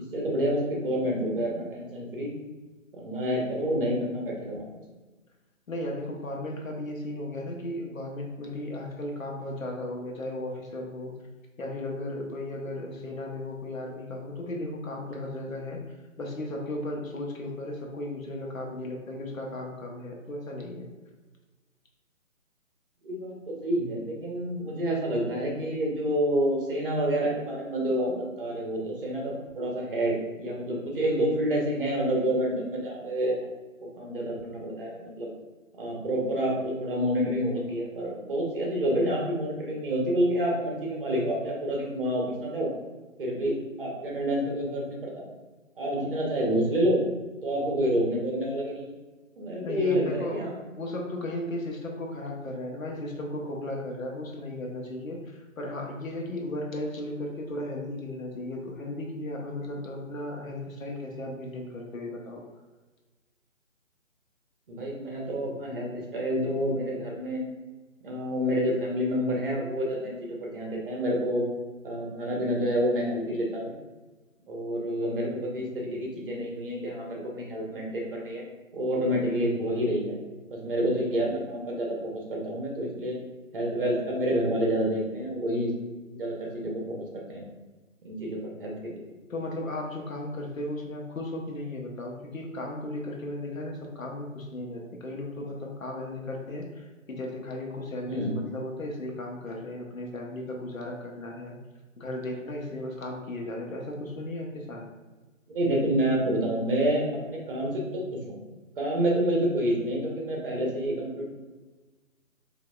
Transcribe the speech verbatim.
इससे तो बढ़िया बस फिर गवर्नमेंट जॉब है, अपना टेंशन फ्री, करना है करो, नहीं करना बैठे रहो आराम से। नहीं यार देखो, गवर्नमेंट का भी ये सीन हो गया ना कि गवर्नमेंट में भी आजकल काम बहुत ज्यादा हो गया, चाहे वो ऑफिसर हो या फिर अगर कोई अगर सेना में हो, कोई आर्मी का हो, तो फिर देखो काम तो हर जगह है। बस ये सबके ऊपर सोच के ऊपर है, सबको एक दूसरे का काम नहीं लगता कि उसका काम कम है, तो ऐसा नहीं है। ये बात तो सही है, लेकिन मुझे ऐसा लगता है कि जो सेना वगैरह के बारे में जो आप बता रहे हो, तो सेना का थोड़ा सा है, या मतलब कुछ एक दो फील्ड ऐसे हैं मतलब गवर्नमेंट जॉब में जहाँ पे आपको काम ज़्यादा करना पड़ता है, मतलब प्रॉपर आपको थोड़ा मॉनिटरिंग होती है, पर बहुत सी ऐसी जॉब है जहाँ आपकी मॉनिटरिंग नहीं होती, बल्कि आप मर्जी के मालिक हो, आप चाहे पूरा दिन वहाँ ऑफिस में जाओ, फिर भी आपके अटेंडेंस पे कोई फर्क नहीं पड़ता, आप जितना चाहे घूस ले लो, तो आपको कोई रोकने टोकने वाला भी नहीं है। तो मेरे को नहीं यही यार लगता है देखो, कि आप। वो सब तो कहीं ना कहीं सिस्टम को खराब कर रहा है ना भाई, सिस्टम को खोखला कर रहा है, वो सब नहीं करना चाहिए। पर हाँ ये है कि वर्क लाइफ को लेकर के थोड़ा हेल्थी भी रहना चाहिए। तो हेल्थी के लिए आप मतलब अपना हेल्थ स्टाइल कैसे आप मेंटेन करते हो ये बताओ। भाई मैं तो अपना हेल्थ स्टाइल तो मेरे घर में अ, मेरे जो फैमिली मेम्बर हैं वो ज़्यादा इन चीज़ों पर ध्यान देते हैं, मेरे को अ, खाना पीना जो है वो मैं हेल्दी लेता हूँ, और मेरे को कभी इस तरीके की चीज़ें नहीं हुई हैं कि हाँ मेरे को अपनी हेल्थ मेंटेन करनी है, वो ऑटोमेटिकली हो ही रही है। बस मेरे को तो ये है, अपना काम पर ज़्यादा फोकस करता हूँ मैं, तो इसलिए हेल्थ वेल्थ का मेरे घर वाले ज़्यादा देखते हैं, वही ज़्यादातर चीज़ों पर फोकस करते हैं, इन चीज़ों पर हेल्थ के लिए। तो मतलब आप जो काम करते हो उसमें आप खुश हो कि नहीं, ये बताओ। क्योंकि काम को लेकर के मैंने देखा है ना, सब काम में खुश नहीं रहते। कई लोग तो मतलब काम ऐसे करते हैं कि जैसे खाली उनको सैलरी से हम्म। मतलब होता है, इसलिए काम कर रहे हैं, अपने फैमिली का गुजारा करना है, घर देखना है, इसलिए बस काम किए जा रहे हैं। तो ऐसा कुछ तो नहीं है आपके साथ। नहीं देखो, मैं आपको बताऊं, मैं अपने काम से तो खुश हूँ, काम में तो मुझे कोई इशू नहीं है, क्योंकि मैं पहले से ही कंप्यूटर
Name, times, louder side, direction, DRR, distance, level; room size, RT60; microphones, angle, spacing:
voice 1, 0.1-2.3 2.9-4.8 23.0-33.4 33.9-35.3 35.8-42.7 43.2-45.2 45.8-47.0 47.4-48.9 49.4-50.5 64.7-67.4 68.0-71.4 71.8-73.7 74.5-78.4 78.7-80.1 80.5-83.2 83.5-85.7 86.2-87.5 88.0-89.0 98.1-98.4 105.5-108.0 108.3-108.4 108.8-111.3, equal, 40° right, -2 dB, 1.0 m, -28 dB
voice 2, 5.7-11.1 11.6-15.8 16.2-20.9 49.6-62.4 89.3-101.6 102.0-104.9, left 1 dB, 80° left, 0 dB, 1.0 m, -35 dB
5.1 x 2.8 x 2.3 m, 1.2 s
figure-of-eight pair, 150°, 40 cm